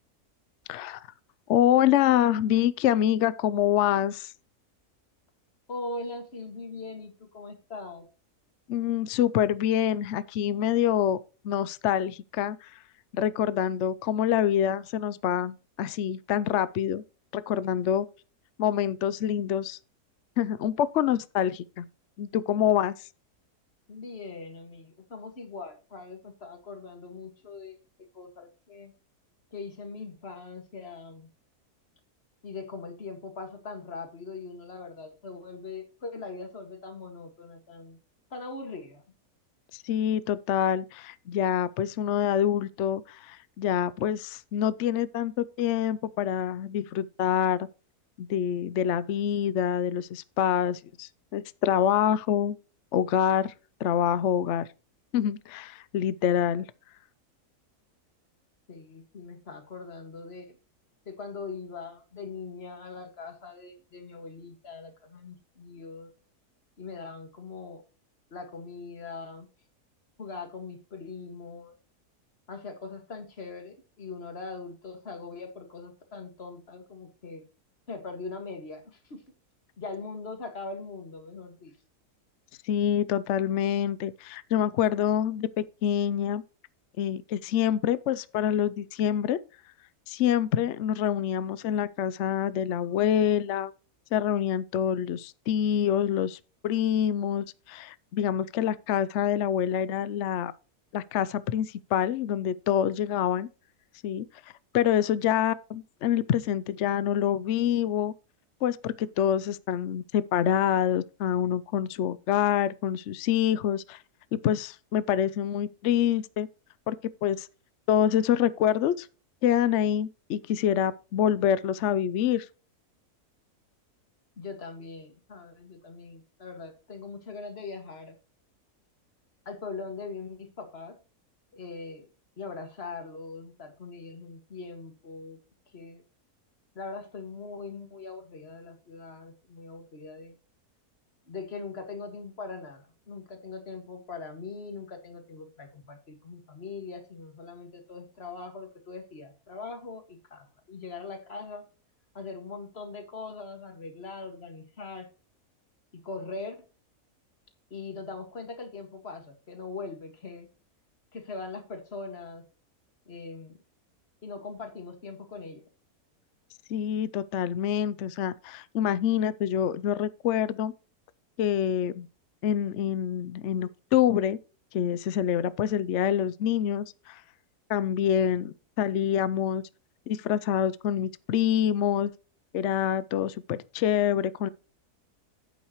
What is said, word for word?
Hola, Vicky, amiga, ¿cómo vas? Hola Silvi, bien, ¿y tú cómo estás? Mm, súper bien, aquí medio nostálgica, recordando cómo la vida se nos va así tan rápido, recordando momentos lindos, un poco nostálgica. ¿Y tú cómo vas? Bien, amigo, estamos igual, ¿sabes? Me estaba acordando mucho de, de cosas que, que hice en mi infancia y de cómo el tiempo pasa tan rápido y uno, la verdad, se vuelve, pues la vida se vuelve tan monótona, tan, tan aburrida. Sí, total, ya pues uno de adulto, ya pues no tiene tanto tiempo para disfrutar de, de la vida, de los espacios. Es trabajo, hogar, trabajo, hogar. Literal. Sí, sí, me estaba acordando de, de cuando iba de niña a la casa de, de mi abuelita, a la casa de mis tíos, y me daban como la comida, jugaba con mis primos, hacía cosas tan chéveres y uno ahora de adulto se agobia por cosas tan tontas como que se me perdió una media. Ya el mundo se acaba el mundo, mejor dicho. Sí, totalmente. Yo me acuerdo de pequeña eh, que siempre, pues para los diciembre, siempre nos reuníamos en la casa de la abuela, se reunían todos los tíos, los primos. Digamos que la casa de la abuela era la, la casa principal donde todos llegaban, ¿sí? Pero eso ya en el presente ya no lo vivo, pues porque todos están separados, cada uno con su hogar, con sus hijos, y pues me parece muy triste porque pues todos esos recuerdos quedan ahí y quisiera volverlos a vivir. Yo también, ¿sabes? Yo también, la verdad, tengo muchas ganas de viajar al pueblo donde viven mis papás eh, y abrazarlos, estar con ellos un tiempo, que la verdad estoy muy, muy aburrida de la ciudad, estoy muy aburrida de, de que nunca tengo tiempo para nada. Nunca tengo tiempo para mí, nunca tengo tiempo para compartir con mi familia, sino solamente todo es trabajo, lo que tú decías, trabajo y casa. Y llegar a la casa, hacer un montón de cosas, arreglar, organizar y correr. Y nos damos cuenta que el tiempo pasa, que no vuelve, que, que se van las personas eh, y no compartimos tiempo con ellas. Sí, totalmente. O sea, imagínate, yo, yo recuerdo que en, en, en octubre, que se celebra pues el Día de los Niños, también salíamos disfrazados con mis primos, era todo súper chévere, con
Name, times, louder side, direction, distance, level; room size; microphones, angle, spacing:
voice 1, 0.7-1.1 1.5-4.3 8.7-11.2 11.4-12.8 13.1-17.0 17.3-18.1 18.6-19.8 20.4-21.9 22.2-23.1 39.7-47.7 48.2-52.6 52.9-53.5 53.8-54.7 55.1-56.7 82.6-86.4 87.0-89.4 90.1-93.7 94.1-100.5 100.9-103.5 104.0-104.3 104.7-108.1 108.6-114.0 114.3-116.5 116.9-117.0 117.2-117.5 117.9-119.1 119.4-122.5 166.7-170.7 171.4-172.1 172.4-174.4 174.7-177.2 177.7-179.6 180.1-182.1 182.5-184.5, left 10 dB, 65° left, 0.7 m, -26 dB
voice 2, 5.7-8.1 23.9-27.8 28.1-28.9 29.5-31.3 32.4-38.0 38.3-39.0 58.7-60.6 61.1-66.1 66.8-67.8 68.3-69.5 70.2-71.7 72.5-77.5 77.9-79.2 79.8-81.7 124.4-128.2 129.5-131.0 131.5-132.1 132.4-135.4 135.7-136.0 136.8-140.4 141.3-151.7 152.1-155.1 155.9-156.6 157.7-160.5 161.1-162.5 163.1-163.6 164.2-165.6, left 4 dB, 40° left, 2.0 m, -41 dB
11.0 x 8.7 x 3.0 m
omnidirectional pair, 1.7 m